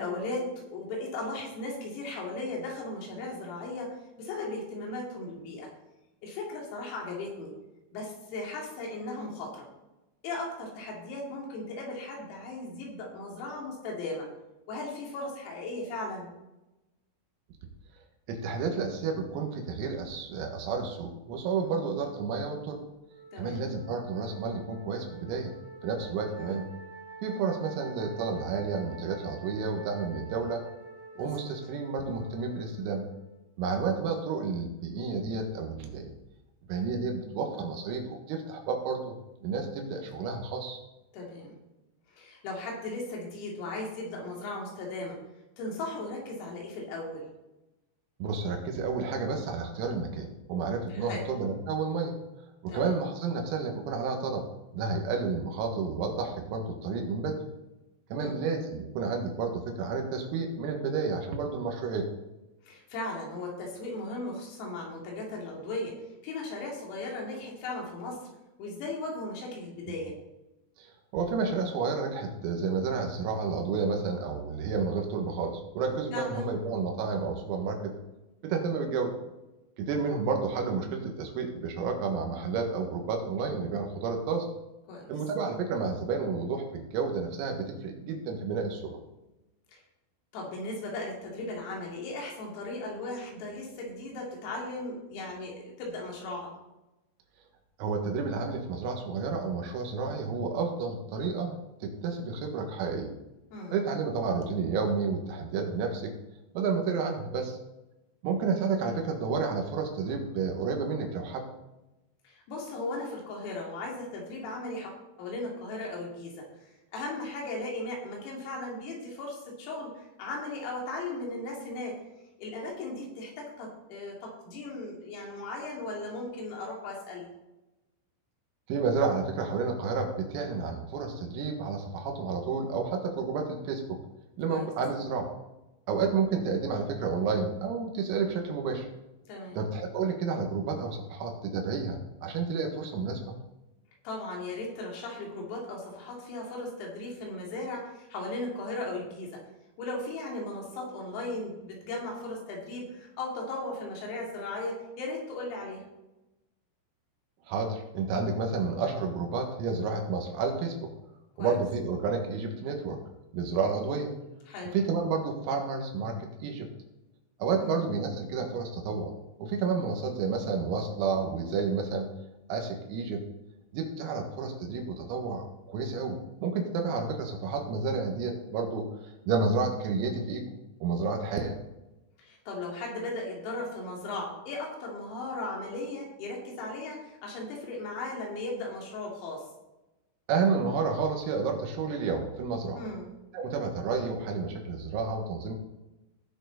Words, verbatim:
تداولات، وبقيت ألاحظ ناس كتير حواليا دخلوا مشاريع زراعية بسبب اهتماماتهم بالبيئة. الفكرة بصراحة عجبتني، بس حاسة إنها مخاطرة. إيه أكتر تحديات ممكن تقابل حد عايز يبدأ مزرعة مستدامة؟ وهل في فرص حقيقية فعلا؟ التحديات الأساسية بتكون في تغيير أس- أسعار السوق وصعوبة برضه إدارة المياه والتربة. كمان تمام. لازم برضه رأس المال يكون كويس في البداية. في نفس الوقت كمان مم. في فرص مثلا زي الطلب العالي على المنتجات العضوية ودعم من الدولة بالظبط. ومستثمرين برضه مهتمين بالاستدامة. مع الوقت بقى الطرق البيئية ديت أو ال- البيئية ديت بتوفر مصاريف وبتفتح باب برضه لناس تبدأ شغلها الخاص. تمام. لو حد لسه جديد وعايز يبدأ مزرعة مستدامة، تنصحه يركز على إيه في الأول؟ بص ركزي أول حاجة بس على اختيار المكان ومعرفة نوع حلو. التربة نفسها والمية وكمان تمام. المحاصيل نفسها اللي بيكون عليها طلب. ده هيقلل المخاطر ويوضح لك برضه الطريق من بدري. كمان مم. لازم يكون عندك برضه فكرة عن التسويق من البداية عشان برضه المشروع يكبر. فعلا هو التسويق مهم خصوصا مع المنتجات العضوية. في مشاريع صغيرة نجحت فعلا في مصر، وإزاي واجهوا مشاكل البداية؟ هو في مشاريع صغيرة نجحت زي مزارع الزراعة العضوية مثلا أو اللي هي من غير تربة خالص وركزوا بقى إن هم فعلا. يبيعوا المطاعم أو سوبر ماركت بتهتم بالجودة. كتير منهم برضه حلوا مشكلة التسويق بشراكة مع محلات أو جروبات أونلاين لبيع الخضار الطازج. كويس. المتابعة على فكرة مع الزباين والوضوح في الجودة نفسها بتفرق جدا في بناء السمعة. طب بالنسبة بقى للتدريب العملي، إيه أحسن طريقة لواحدة لسه جديدة بتتعلم يعني تبدأ مشروعها؟ هو التدريب العملي في مزرعة صغيرة أو مشروع زراعي هو أفضل طريقة تكتسبي خبرة حقيقية. امم. هتتعلمي طبعا الروتين اليومي والتحديات بنفسك بدل ما تقري عنها بس. ممكن أساعدك على فكرة تدوري على فرص تدريب آه، قريبة منك لو حابة. بص، هو أنا في القاهرة وعايزة تدريب عملي حوالين القاهرة أو الجيزة. أهم حاجة ألاقي م- مكان فعلا بيدي فرصة شغل عملي أو أتعلم من الناس هناك. الأماكن دي بتحتاج تق- آه، تقديم يعني معين، ولا ممكن أروح وأسأل؟ في مزارع على فكرة حوالين القاهرة بتعلن عن فرص تدريب على صفحاتهم على طول أو حتى في جروبات الفيسبوك اللي موجود عن كويس. الزراعة. أوقات ممكن تقدمي على فكرة أونلاين أو تسألي بشكل مباشر. تمام. طب تحب أقول لك كده على جروبات أو صفحات تتابعيها عشان تلاقي فرصة مناسبة؟ طبعا يا ريت ترشح لي جروبات أو صفحات فيها فرص تدريب في المزارع حوالين القاهرة أو الجيزة. ولو في يعني منصات أونلاين بتجمع فرص تدريب أو تطوع في المشاريع الزراعية، يا ريت تقولي عليها. حاضر، أنت عندك مثلا من أشهر الجروبات هي زراعة مصر على الفيسبوك وبرضه كويس. في أورجانيك ايجيبت نتورك للزراعة العضوية حلو. وفي كمان برضه فارمرز ماركت ايجيبت أوقات برضه مم. بينزّل كده فرص تطوُّع، وفي كمان منصات زي مثلًا واصلة وزي مثلًا آسك Egypt دي بتعرض فرص تدريب وتطوُّع كويسة أوي، ممكن تتابع على فكرة صفحات مزارع ديّة برضه زي مزرعة creative eco ومزرعة حياة. طب لو حد بدأ يتدرب في المزرعة، إيه أكتر مهارة عملية يركز عليها عشان تفرق معاه لما يبدأ مشروعه الخاص؟ أهم مهارة خالص هي إدارة الشغل اليومي في المزرعة، مم. زي متابعة الري وحل مشاكل الزراعة وتنظيم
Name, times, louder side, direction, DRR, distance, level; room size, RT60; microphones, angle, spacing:
voice 1, 0.0-5.7 6.2-7.5 7.9-9.7 10.2-14.3 14.7-16.3 21.6-21.7 23.3-23.6 26.4-26.6 31.2-31.3 41.1-41.6 42.1-45.2 45.6-47.3 50.9-51.3 52.7-52.9 58.2-58.4 62.6-66.0 66.2-68.2 68.6-70.1 76.1-76.6 84.9-85.1 89.7-89.8 90.3-96.5 103.5-103.8 112.3-122.0 122.4-127.3 134.5-134.7 139.3-139.6 144.1-149.4 149.8-155.8 161.4-161.6 164.5-164.8 167.6-167.8 182.2-189.4 192.8-193.1, left 2 dB, 85° left, -2 dB, 5.2 m, -37 dB
voice 2, 18.3-22.8 23.4-25.5 25.8-26.7 27.2-30.6 31.2-33.0 33.6-36.1 36.7-40.8 48.2-52.2 52.6-54.5 54.7-57.5 58.1-62.1 69.9-70.0 70.8-70.9 71.1-77.9 78.4-79.1 79.8-84.5 85.1-89.0 97.8-103.1 103.7-106.1 106.6-107.6 108.2-111.5 128.7-134.0 134.4-135.3 135.9-138.9 139.5-143.4 157.5-160.9 161.4-163.0 163.3-164.1 164.7-166.7 167.4-169.1 169.4-172.1 172.5-173.2 173.7-178.9 179.3-180.4 180.8-181.6 190.3-192.8 193.3-195.6, right 4 dB, 85° right, 3 dB, 4.3 m, -31 dB
Wind instrument woodwind instrument, 23.1-33.4, right 4 dB, 45° right, 2.6 m, -47 dB
18.0 x 6.7 x 4.0 m, 0.98 s
omnidirectional pair, 6.0 m